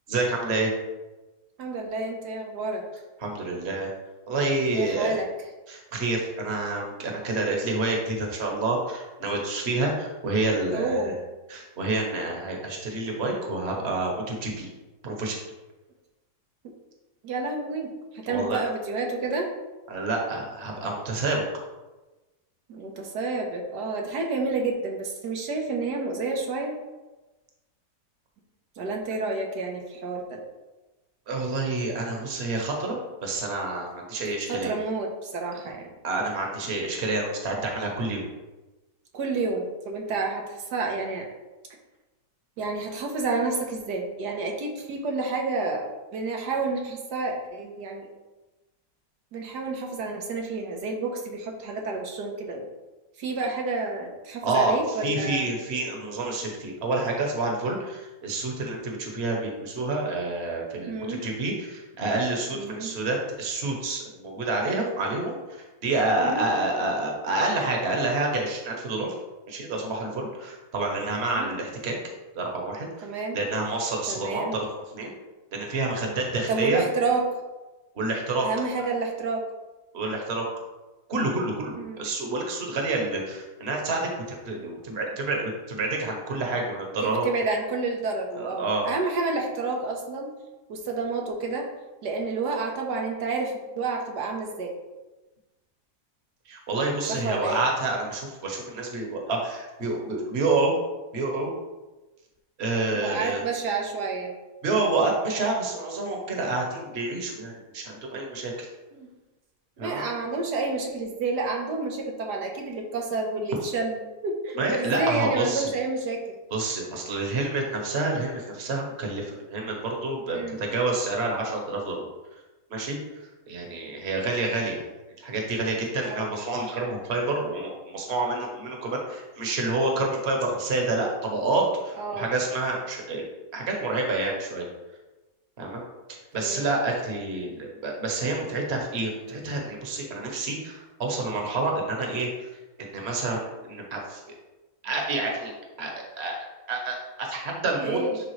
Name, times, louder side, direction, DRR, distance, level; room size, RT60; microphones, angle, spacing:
voice 1, 0.1-0.7 3.2-3.9 4.3-5.2 5.7-11.1 11.5-14.7 15.0-15.4 18.3-18.6 19.9-21.4 31.3-33.0 33.2-34.7 36.0-38.2 54.4-69.1 69.5-72.0 72.3-74.7 74.9-75.1 75.5-76.8 77.9-78.5 79.9-80.5 81.1-87.3 88.3-88.9 96.5-100.7 101.1-101.5 102.6-103.4 104.6-108.7 109.8-110.0 114.5-115.7 116.5-122.1 122.7-124.8 125.2-133.2 133.5-134.7 135.6-135.8 136.1-142.5 142.8-144.2 144.8-145.5 145.8-145.9 146.2-148.0, right 2 dB, 45° right, 0 dB, 1.3 m, -28 dB
voice 2, 1.6-2.8 4.7-5.3 10.7-11.2 17.2-19.5 22.7-26.7 28.8-30.4 34.5-35.9 39.1-41.3 42.6-48.1 49.3-52.6 53.2-55.5 60.9-61.3 62.5-62.9 66.2-66.5 71.3-71.5 73.0-73.4 74.1-74.6 76.3-77.3 78.4-79.4 81.8-82.0 87.0-90.3 90.7-91.7 92.0-94.7 97.1-97.6 102.9-104.3 108.9-109.1 109.8-116.2 120.3-120.6 126.1-126.3 132.0-132.3 136.3-136.7 147.8-148.2, right 3 dB, 85° right, 2 dB, 1.6 m, -29 dB
10.5 x 3.6 x 3.2 m, 1.1 s
omnidirectional pair, 1.7 m